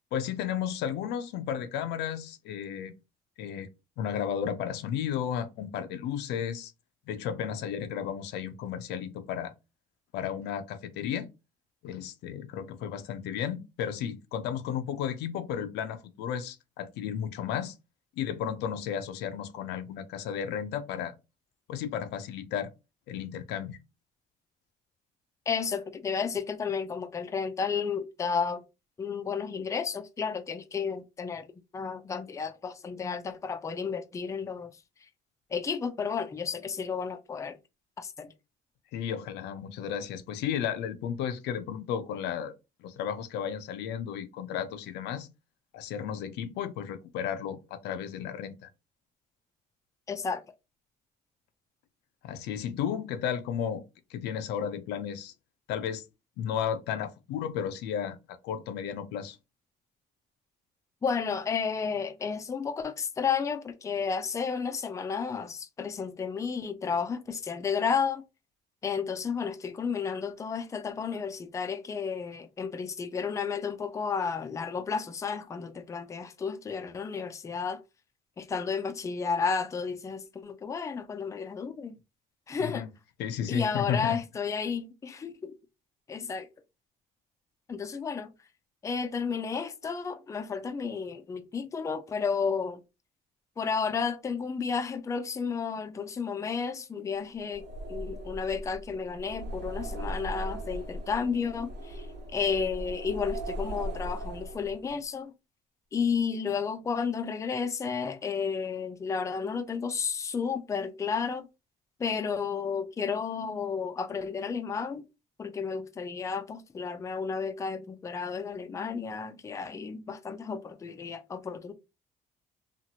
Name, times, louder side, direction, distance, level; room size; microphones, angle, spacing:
voice 1, 0.1-2.9 3.4-3.7 4.0-6.7 7.1-9.5 10.1-11.3 11.8-17.8 18.2-21.1 21.7-22.7 23.1-23.8 38.9-42.5 42.8-45.3 45.7-48.7 52.2-53.8 54.1-55.3 55.7-56.0 56.4-59.4 82.6-82.9 83.2-84.2, left 8 dB, 85° left, 0.5 m, -33 dB
voice 2, 25.5-28.6 29.0-31.5 31.7-34.7 35.5-37.6 38.0-38.3 50.1-50.4 61.0-68.2 68.8-77.8 78.4-81.9 82.5-82.9 83.5-85.5 86.1-86.5 87.7-88.3 88.8-92.8 93.6-97.6 97.9-102.1 102.3-105.3 105.9-111.5 112.0-115.0 115.4-121.7, left 6 dB, 20° left, 0.4 m, -32 dB
sound 1, 97.4-105.0, right 1 dB, 85° right, 1.3 m, -38 dB
2.9 x 2.4 x 2.7 m
cardioid pair, 110°, 17 cm